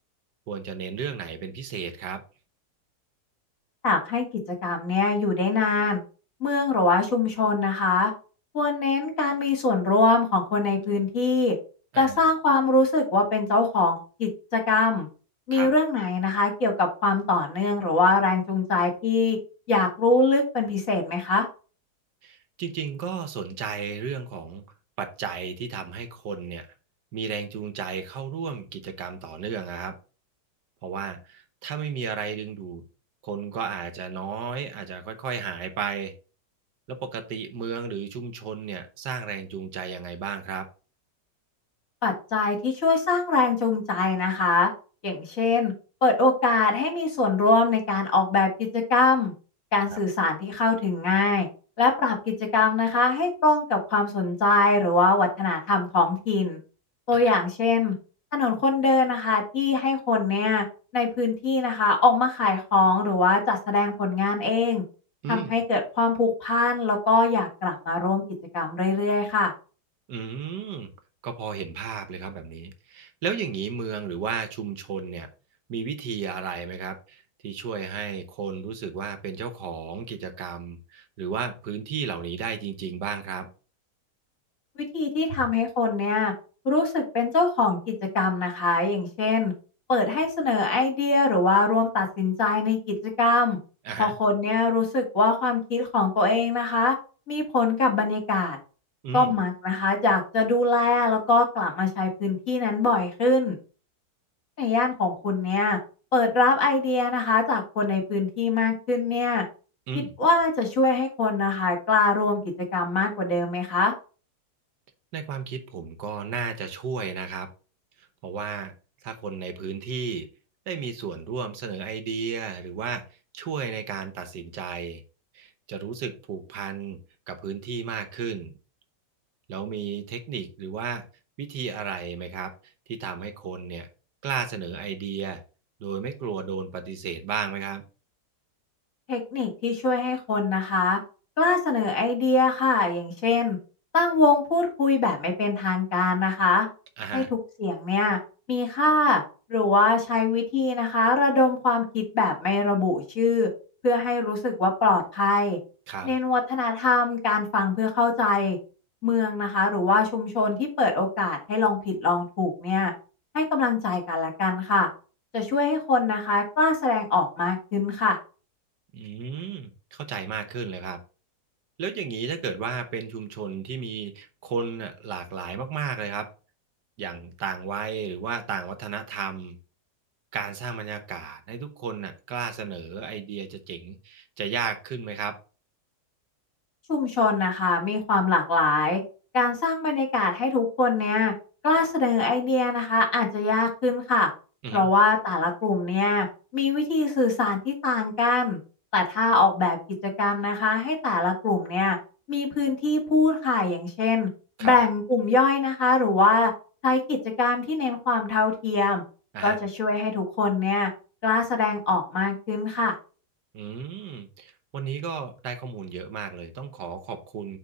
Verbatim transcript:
ควรจะเน้นเรื่องไหนเป็นพิเศษครับอยากให้กิจกรรมเนี่ยอยู่ได้นานเมืองหรือว่าชุมชนนะคะควรเน้นการมีส่วนร่วมของคนในพื้นที่จะสอ่าร้างความรู้สึกว่าเป็นเจ้าของกิจกรรมคมีรับเรื่องไหนนะคะเกี่ยวกับความต่อเนื่องหรือว่าแรงจูงใจที่อยากรู้ลึกเป็นพิเศษไหมคะ จริงๆก็สนใจเรื่องของปัจจัยที่ทำให้คนเนี่ยมีแรงจูงใจเข้าร่วมกิจกรรมต่อเนื่องนะครับเพราะว่าถ้าไม่มีอะไรดึงดูดคนก็อาจจะน้อยอาจจะค่อยๆหายไปแล้วปกติเมืองหรือชุมชนเนี่ยสร้างแรงจูงใจยังไงบ้างครับปัจจัยที่ช่วยสร้างแรงจูงใจนะคะอย่างเช่นเปิดโอกาสให้มีส่วนร่วมในการออกแบบกิจกรรมการสื่อครับสารที่เข้าถึงง่ายและปรับกิจกรรมนะคะให้ตรงกับความสนใจหรือว่าวัฒนธรรมท้องถิ่นตัวอย่างเช่นถนนคนเดินนะคะที่ให้คนเนี่ยในพื้นที่นะคะออกมาขายของหรือว่าจัดแสดงผลงานเองอืม ทำให้เกิดความผูกพันแล้วก็อยากกลับมาร่วมกิจกรรมเรื่อยๆค่ะ อืมก็พอเห็นภาพเลยครับแบบนี้แล้วอย่างนี้เมืองหรือว่าชุมชนเนี่ยมีวิธีอะไรไหมครับที่ช่วยให้คนรู้สึกว่าเป็นเจ้าของกิจกรรมหรือว่าพื้นที่เหล่านี้ได้จริงๆบ้างครับวิธีที่ทำให้คนเนี่ยรู้สึกเป็นเจ้าของกิจกรรมนะคะอย่างเช่นเปิดให้เสนอไอเดียหรือว่าร่วมตัดสินใจในกิจกรรมพออะฮะคนเนี่ยรู้สึกว่าความคิดของตัวเองนะคะมีผลกับบรรยากาศก็อืม มักนะคะอยากจะดูแลแล้วก็กลับมาใช้พื้นที่นั้นบ่อยขึ้นในย่านของคุณเนี่ยเปิดรับไอเดียนะคะจากคนในพื้นที่มากขึ้นเนี่ยอืม คิดว่าจะช่วยให้คนนะคะกล้ารวมกิจกรรมมากกว่าเดิมไหมคะ ในความคิดผมก็น่าจะช่วยนะครับ เพราะว่าถ้าคนในพื้นที่ได้มีส่วนร่วมเสนอไอเดียหรือว่าช่วยในการตัดสินใจจะรู้สึกผูกพันกับพื้นที่มากขึ้นแล้วมีเทคนิคหรือว่าวิธีอะไรไหมครับที่ทำให้คนเนี่ยกล้าเสนอไอเดียโดยไม่กลัวโดนปฏิเสธบ้างไหมครับเทคนิคที่ช่วยให้คนนะคะกล้าเสนอไอเดียค่ะอย่างเช่นตั้งวงพูดคุยแบบไม่เป็นทางการนะคะอ่าฮะให้ทุกเสียงเนี่ยมีค่าหรือว่าใช้วิธีนะคะระดมความคิดแบบไม่ระบุชื่อเพื่อให้รู้สึกว่าปลอดภัยเน้นครับวัฒนธรรมการฟังเพื่อเข้าใจเมืองนะคะหรือว่าชุมชนที่เปิดโอกาสให้ลองผิดลองถูกเนี่ยให้กำลังใจกันละกันค่ะจะช่วยให้คนนะคะกล้าแสดงออกมากขึ้นค่ะ อืมเข้าใจมากขึ้นเลยครับ แล้วอย่างนี้ถ้าเกิดว่าเป็นชุมชนที่มีคนน่ะหลากหลายมากๆเลยครับอย่างต่างวัยหรือว่าต่างวัฒนธรรมการสร้างบรรยากาศให้ทุกคนน่ะกล้าเสนอไอเดียจะเจ๋งจะยากขึ้นไหมครับชุมชนนะคะมีความหลากหลายการสร้างบรรยากาศให้ทุกคนเนี่ยกล้าเสนอไอเดียนะคะอาจจะยากขึ้นค่ะอือฮึเพราะว่าแต่ละกลุ่มเนี่ยมีวิธีสื่อสารที่ต่างกันแต่ถ้าออกแบบกิจกรรมนะคะให้แต่ละกลุ่มเนี่ยมีพื้นที่พูดค่ะอย่างเช่นครับแบ่งกลุ่มย่อยนะคะหรือว่าใช้กิจกรรมที่เน้นความเท่าเทียมก็อะฮะจะช่วยให้ทุกคนเนี่ยกล้าแสดงออกมากขึ้นค่ะอืมวันนี้ก็ได้ข้อมูลเยอะมากเลยต้องขอขอบคุณ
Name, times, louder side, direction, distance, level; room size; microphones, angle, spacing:
voice 1, 0.5-2.2 11.9-12.2 15.5-15.7 22.2-24.6 25.0-26.7 27.1-30.0 30.8-32.8 33.2-36.1 36.9-40.7 49.9-50.0 57.1-57.2 65.2-65.5 70.1-70.9 71.2-75.3 75.7-83.5 93.8-94.1 99.0-99.4 109.9-110.1 115.1-117.5 118.2-118.7 119.0-120.3 120.7-123.1 123.3-125.0 125.3-127.0 127.3-128.5 129.5-131.1 131.4-132.5 132.9-133.9 134.2-135.4 135.8-137.8 147.0-147.3 155.9-156.1 168.9-171.0 171.8-176.3 177.0-179.6 180.3-185.4 194.6-194.9 204.6-204.8 209.3-209.6 213.5-217.6, right 6 dB, 80° right, 1.6 m, -33 dB
voice 2, 3.8-4.3 4.6-6.0 6.4-8.1 8.5-11.6 12.0-15.1 15.5-19.4 19.7-21.5 42.0-44.7 45.0-45.7 46.0-49.3 49.7-51.5 51.8-56.6 57.1-57.9 58.3-60.6 60.9-64.8 65.3-68.2 68.5-69.5 84.9-86.3 86.7-89.5 89.9-93.6 94.0-96.9 97.3-98.6 99.1-103.6 104.6-105.8 106.1-109.4 110.2-112.4 112.7-113.9 139.1-141.0 141.4-143.6 143.9-146.7 147.1-148.2 148.5-149.2 149.5-153.5 153.8-155.6 156.0-158.6 159.0-162.9 163.3-164.9 165.3-168.2 186.9-189.0 189.3-191.3 191.6-194.3 194.7-196.3 196.5-198.6 198.9-202.0 202.3-204.3 204.6-206.5 206.8-209.0 209.4-210.9 211.2-213.0, left 3 dB, 55° left, 2.1 m, -23 dB
8.3 x 4.0 x 4.0 m
omnidirectional pair, 1.8 m